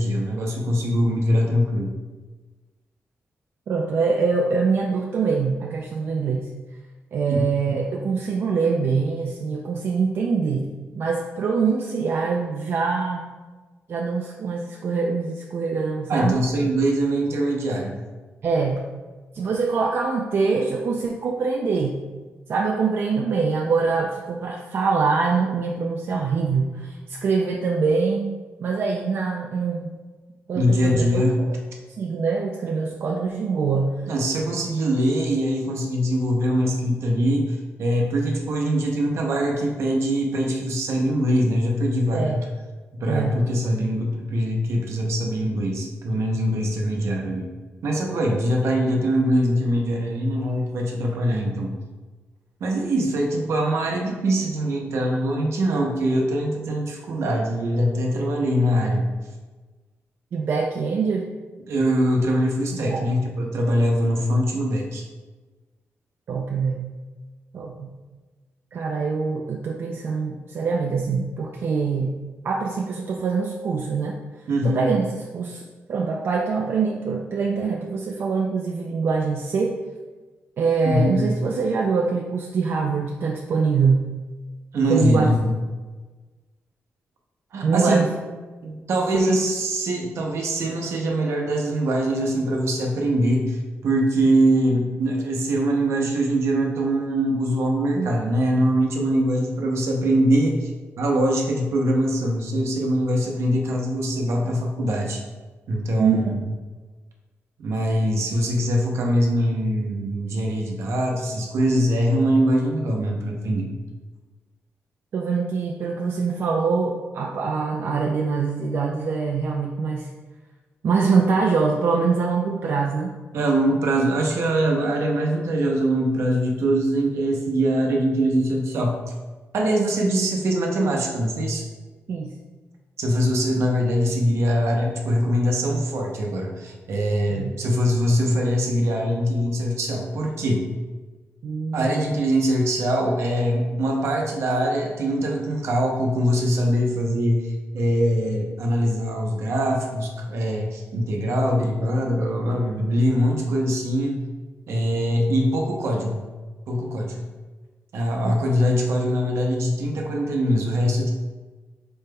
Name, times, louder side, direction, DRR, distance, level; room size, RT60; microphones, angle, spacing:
voice 1, 0.0-1.9 7.3-7.4 16.1-18.0 30.5-31.4 34.1-42.4 42.9-47.5 47.8-51.7 52.6-59.1 61.7-65.0 74.5-74.8 80.8-81.1 84.7-85.6 87.5-88.1 88.6-93.6 93.8-100.7 101.0-105.2 105.7-106.4 107.6-113.7 123.3-129.0 129.5-131.6 133.0-140.7 141.7-154.2 154.7-156.2 156.7-157.2 157.9-161.1, equal, 70° right, 1 dB, 0.7 m, -23 dB
voice 2, 3.7-6.5 7.1-13.3 13.9-16.4 18.4-18.8 19.3-22.0 22.5-28.3 28.6-29.9 30.5-31.5 32.0-34.0 42.1-42.5 43.1-43.4 60.3-61.3 62.7-63.1 66.3-66.9 67.5-67.9 68.7-72.2 72.4-74.2 74.6-75.1 75.3-75.6 75.9-79.8 80.6-84.1 84.9-85.3 87.6-88.1 89.1-89.4 97.9-98.2 106.0-106.3 115.1-120.1 120.8-123.1 132.1-132.3 137.3-137.5 141.4-142.0 158.2-158.3, right 5 dB, 50° right, 0 dB, 0.3 m, -24 dB
5.1 x 4.2 x 2.2 m, 1.3 s
wide cardioid pair, 170°, 5 cm